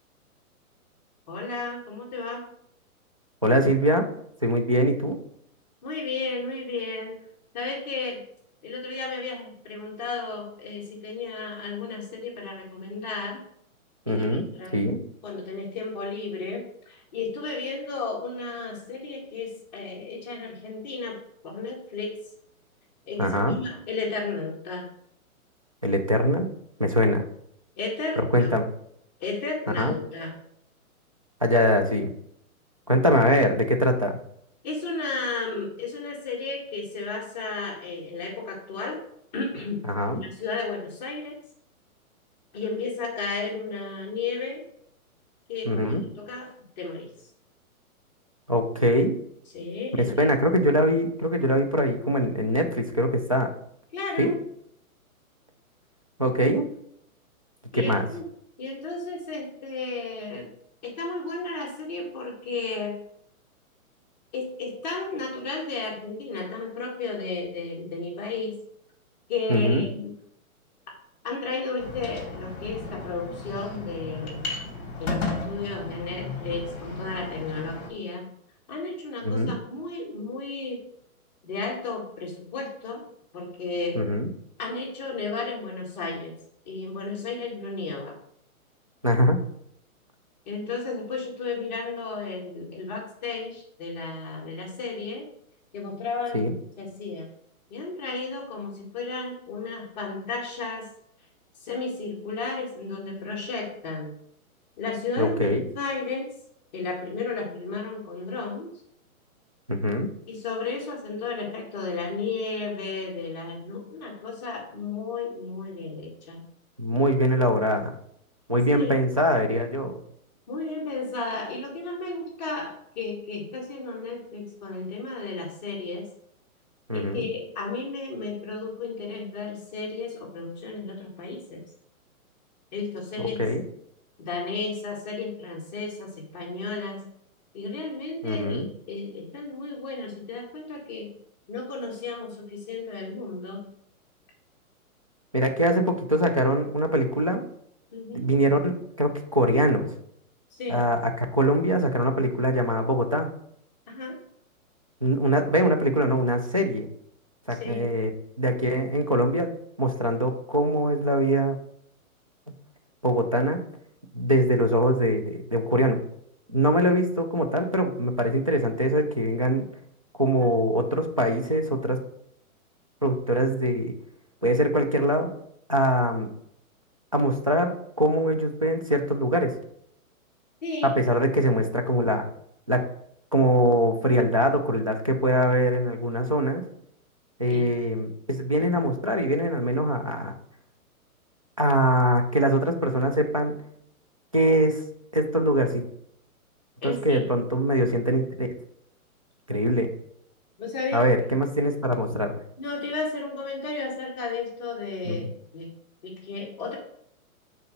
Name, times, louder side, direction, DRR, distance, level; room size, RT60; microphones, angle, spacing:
voice 1, 1.3-2.5 5.8-7.2 7.5-8.2 8.6-13.4 14.1-14.8 15.2-21.2 21.4-22.2 23.1-24.9 27.8-28.5 29.2-30.3 34.6-39.0 39.3-39.8 40.1-41.4 42.5-44.7 45.5-47.1 49.5-50.5 53.9-54.3 57.7-58.3 58.6-60.5 60.8-63.0 64.3-68.6 69.3-70.1 71.2-74.5 75.0-78.3 78.7-80.8 81.4-83.0 83.3-84.1 84.6-86.3 86.7-88.2 90.5-95.3 95.7-96.5 96.8-97.3 97.7-100.9 101.6-104.1 104.8-106.3 106.7-108.7 110.3-116.5 118.7-119.0 120.5-126.1 126.9-131.6 132.7-133.5 134.2-137.1 137.5-141.2 141.5-143.7 147.9-148.3 150.5-150.8 153.9-154.2 157.5-157.9 170.4-170.5 180.6-181.0 187.5-187.6 196.8-197.2 200.6-201.1 202.6-205.7 206.0-206.8, left 3 dB, 30° left, -2 dB, 2.0 m, -33 dB
voice 2, 3.4-4.1 4.4-5.2 14.1-15.0 23.2-23.6 25.8-26.5 26.8-27.2 28.3-28.6 29.8-29.9 31.4-32.1 32.9-34.2 39.9-40.2 45.7-46.0 48.5-49.1 50.2-53.5 54.2-54.4 56.2-56.7 57.7-58.0 69.5-69.8 79.2-79.5 83.9-84.3 89.0-89.4 96.3-96.5 105.2-105.6 109.7-110.1 116.8-117.9 118.5-120.0 126.9-127.3 133.4-133.6 138.2-138.7 145.3-147.4 148.1-149.9 150.7-153.3 155.0-156.9 157.5-158.1 158.4-159.5 159.8-161.6 163.0-163.6 164.1-166.0 166.5-169.6 170.2-172.0 173.0-173.9 174.4-175.3 175.7-176.3 177.1-177.7 178.0-179.5 180.8-182.2 182.7-182.8 183.3-186.6 187.4-190.3 191.6-193.5 194.3-194.8 195.1-195.8 196.8-198.5 199.5-199.9 200.9-202.4 205.0-205.3, equal, 25° right, 4 dB, 0.4 m, -23 dB
sound 1, 71.8-77.9, left 3 dB, 45° left, 3.1 m, -35 dB
6.8 x 5.0 x 6.5 m, 0.72 s
hypercardioid pair, 175°, 43 cm